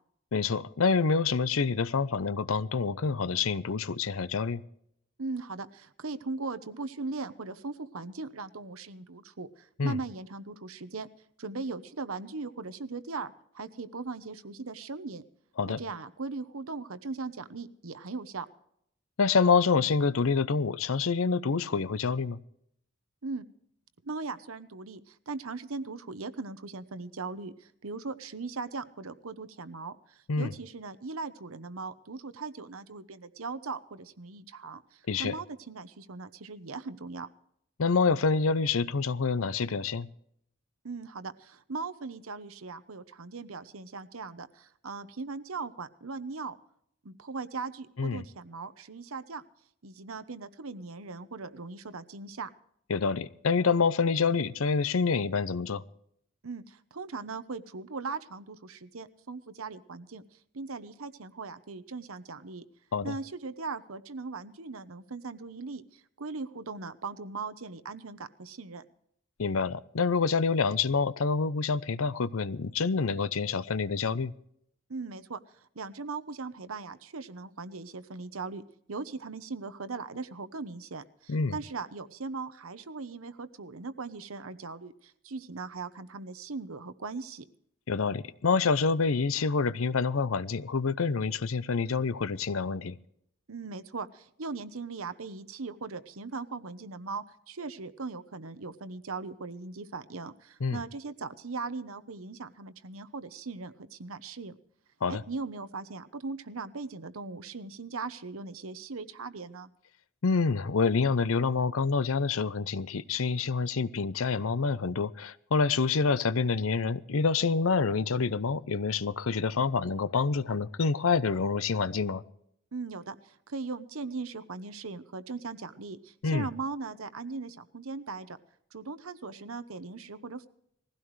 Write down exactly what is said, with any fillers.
没错，那有没有什么具体的方法能够帮动物更好的适应独处性还有焦虑？嗯，好的，可以通过逐步训练或者丰富环境，让动物适应独处，慢慢嗯，延长独处时间。准备有趣的玩具或者嗅觉垫儿，还可以播放一些熟悉的声音。好的。那这样啊，规律互动和正向奖励也很有效。那像猫这种性格独立的动物，长时间的独处也会焦虑吗？嗯，猫呀虽然独立，但长时间独处也可能出现分离焦虑，比如说食欲下降或者过度舔毛。尤其嗯，是呢，依赖主人的猫，独处太久呢，就会变得焦躁或者行为异常。那的确。猫的情感需求呢，其实也很重要。那猫有分离焦虑时，通常会有哪些表现？嗯，好的。猫分离焦虑时呀，会有常见表现，像这样的，呃，频繁叫唤、乱尿、嗯，破坏家具、过度嗯，舔毛、食欲下降，以及呢变得特别粘人或者容易受到惊吓。有道理。那遇到猫分离焦虑，专业的训练一般怎么做？嗯，通常呢会逐步拉长独处时间，丰富家里环境，并在离开前后呀给予正向奖励。好的。那嗅觉垫儿和智能玩具呢，能分散注意力，规律互动呢，帮助猫建立安全感和信任。明白了。那如果家里有两只猫，它们会互相陪伴，会不会真的能够减少分离的焦虑？嗯，没错，两只猫互相陪伴呀，确实能缓解一些分离焦虑，尤其它们性格合得来的时候更明显。但是嗯，啊，有些猫还是会因为和主人的关系深而焦虑，具体呢还要看它们的性格和关系。有道理。猫小时候被遗弃或者频繁的换环境，会不会更容易出现分离焦虑或者情感问题？嗯，没错，幼年经历啊被遗弃或者频繁换环境的猫，确实更有可能有分离焦虑或者应激反应。那这嗯，些早期压力呢，会影响它们成年后的信任和情感适应。哎，好的。你有没有发现啊，不同成长背景的动物适应新家时有哪些细微差别呢？嗯，我领养的流浪猫刚到家的时候很警惕，适应新环境比家养猫慢很多。后来熟悉了才变得粘人。遇到适应慢、容易焦虑的猫，有没有什么科学的方法能够帮助它们更快地融入新环境吗？嗯，有的，可以用渐进式环境适应和正向奖励，先让嗯，猫呢在安静的小空间待着，主动探索时呢给零食或者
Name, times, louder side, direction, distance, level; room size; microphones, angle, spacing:
voice 1, 0.3-4.6 9.8-10.0 15.6-15.8 19.2-22.4 30.3-30.5 35.1-35.4 37.8-40.1 48.0-48.2 52.9-55.8 62.9-63.1 69.4-74.3 81.3-81.6 87.9-93.0 100.6-100.8 105.0-105.2 110.2-122.2 126.2-126.5, left 4 dB, 85° left, 0.6 m, -27 dB
voice 2, 5.2-11.1 11.4-15.2 15.7-18.5 23.2-23.5 24.0-37.3 40.8-46.6 47.0-49.4 49.8-52.5 56.4-60.2 60.5-62.7 63.0-68.8 74.9-75.4 75.7-78.6 78.9-87.5 93.5-104.6 105.1-109.7 122.7-128.4 128.7-130.5, right 4 dB, 90° right, 1.0 m, -39 dB
20.5 x 16.0 x 3.2 m
head